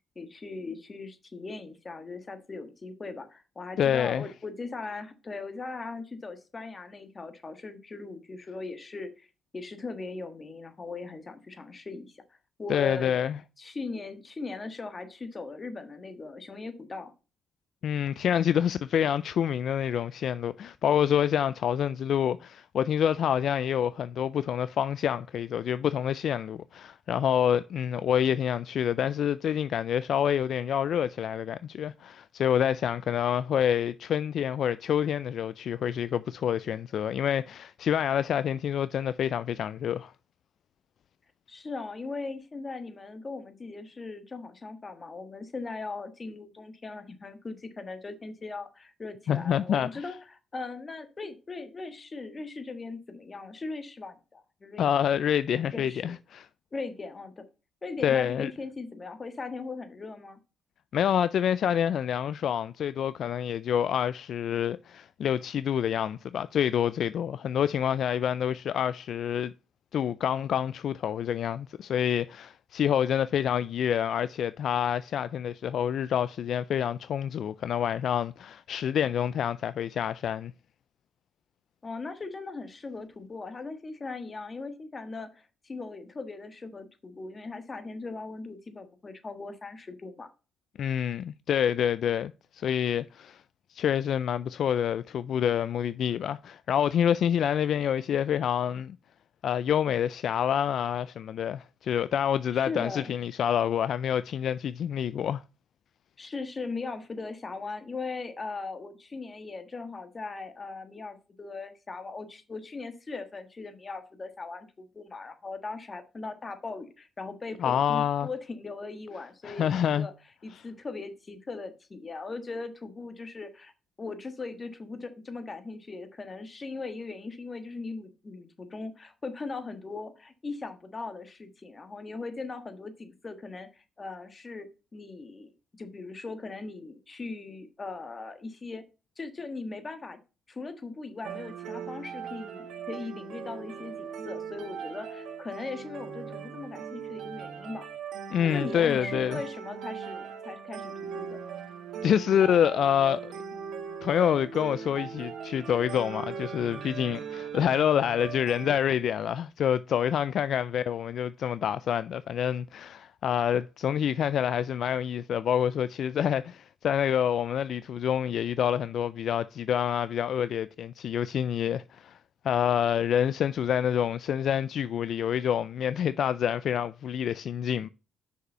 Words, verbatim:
可以去去体验一下，就是下次有机会吧。我还知道我我接下来对我接下来还要去走西班牙那一条朝圣之路，据说也是也是特别有名，然后我也很想去尝试一下。我对对，去年去年的时候还去走了日本的那个熊野古道。嗯，听上去都是非常出名的那种线路，包括说像朝圣之路，我听说它好像也有很多不同的方向可以走，就是不同的线路。然后，嗯，我也挺想去的，但是最近感觉稍微有点要热起来的感觉，所以我在想可能会春天或者秋天的时候去会是一个不错的选择，因为西班牙的夏天听说真的非常非常热。是哦，因为现在你们跟我们季节是正好相反嘛，我们现在要进入冬天了，你们估计可能就天气要热起来了。我不知道，嗯、那瑞瑞瑞士瑞士这边怎么样？是瑞士吧？你的还是瑞典？啊、瑞典，瑞士，瑞典，瑞典哦，对，瑞典它这边对，天气怎么样？会夏天会很热吗？没有啊，这边夏天很凉爽，最多可能也就二十六七度的样子吧，最多最多，很多情况下一般都是二十度刚刚出头这个样子，所以气候真的非常宜人，而且它夏天的时候日照时间非常充足，可能晚上十点钟太阳才会下山。哦，那是真的很适合徒步啊！它跟新西兰一样，因为新西兰的气候也特别的适合徒步，因为它夏天最高温度基本不会超过三十度嘛。嗯，对对对，所以确实是蛮不错的徒步的目的地吧。然后我听说新西兰那边有一些非常呃优美的峡湾啊什么的，就是当然我只在短视是的，频里刷到过，还没有亲身去经历过。是是米尔福德峡湾，因为呃，我去年也正好在呃米尔福德峡湾，我去我去年四月份去的米尔福德峡湾徒步嘛，然后当时还碰到大暴雨，然后被迫多啊，多停留了一晚，所以也是一个一次特别奇特的体验。我就觉得徒步就是我之所以对徒步这这么感兴趣，也可能是因为一个原因，是因为就是你旅旅途中会碰到很多意想不到的事情，然后你也会见到很多景色，可能呃是你就比如说可能你去呃一些就就你没办法。除了徒步以外，没有其他方式可以可以领略到的一些景色，所以我觉得可能也是因为我对徒步这么感兴趣的一个原因吧。那嗯，你呢？你对的对的。是因为什么开始才开始徒步的？就是呃，朋友跟我说一起去走一走嘛，就是毕竟来都来了，就人在瑞典了，就走一趟看看呗，我们就这么打算的。反正啊、总体看下来还是蛮有意思的，包括说，其实在，在那个我们的旅途中也遇到了很多比较极端啊、比较恶劣的天气，尤其你呃人身处在那种深山巨谷里，有一种面对大自然非常无力的心境，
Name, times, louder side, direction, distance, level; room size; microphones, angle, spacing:
voice 1, 0.1-9.3 9.5-12.2 12.6-13.1 13.6-17.1 41.5-54.8 55.7-56.1 56.7-57.4 57.8-60.4 81.8-90.3 102.5-103.1 106.2-120.1 120.4-123.7 124.0-135.5 135.8-138.8 139.2-140.2 140.5-147.8 148.4-151.4, left 3 dB, 30° left, 1.5 m, -39 dB
voice 2, 3.8-4.3 12.7-13.4 17.8-40.1 49.3-50.0 54.8-56.5 58.0-58.5 60.9-69.5 69.9-80.5 90.8-93.4 93.7-99.0 99.4-105.4 117.6-118.3 119.4-120.1 148.3-149.4 152.0-153.3 154.0-172.2 172.4-177.9, left 9 dB, 65° left, 0.3 m, -27 dB
sound 1, 141.2-158.7, right 7 dB, 75° right, 1.7 m, -39 dB
6.0 x 5.6 x 5.4 m
cardioid pair, 90°, 0 cm